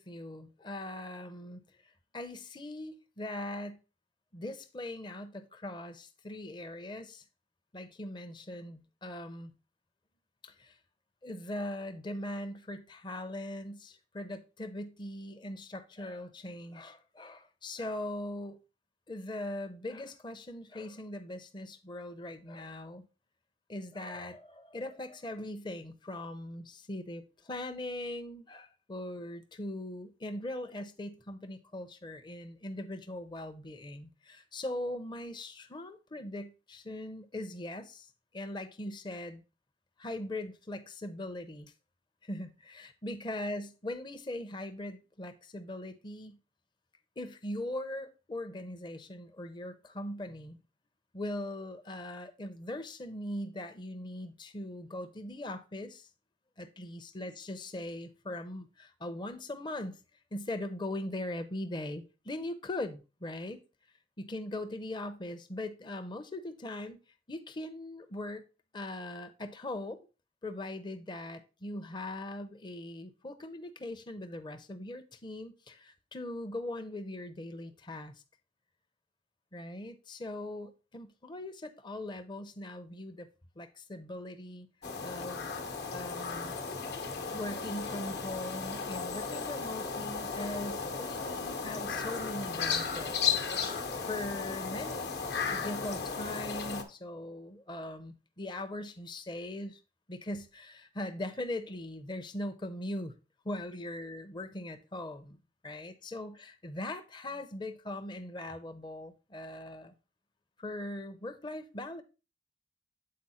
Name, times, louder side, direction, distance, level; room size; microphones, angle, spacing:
voice 1, 0.0-1.6 2.1-3.8 4.3-7.2 7.7-9.6 10.4-10.8 11.2-18.6 19.1-23.1 23.7-39.4 40.0-41.7 42.2-46.4 47.2-50.6 51.1-56.1 56.6-60.0 60.3-63.6 64.2-67.0 67.3-68.4 68.7-70.1 70.4-78.1 79.5-83.3 83.6-84.7 85.0-85.5 85.9-86.6 87.3-93.4 94.1-95.1 95.5-99.8 100.1-103.2 103.4-105.4 105.6-110.0 110.6-112.0, left 1 dB, 25° left, 0.6 m, -40 dB
sound 1, 84.8-96.8, left 5 dB, 65° left, 1.0 m, -35 dB
7.6 x 4.3 x 4.1 m
head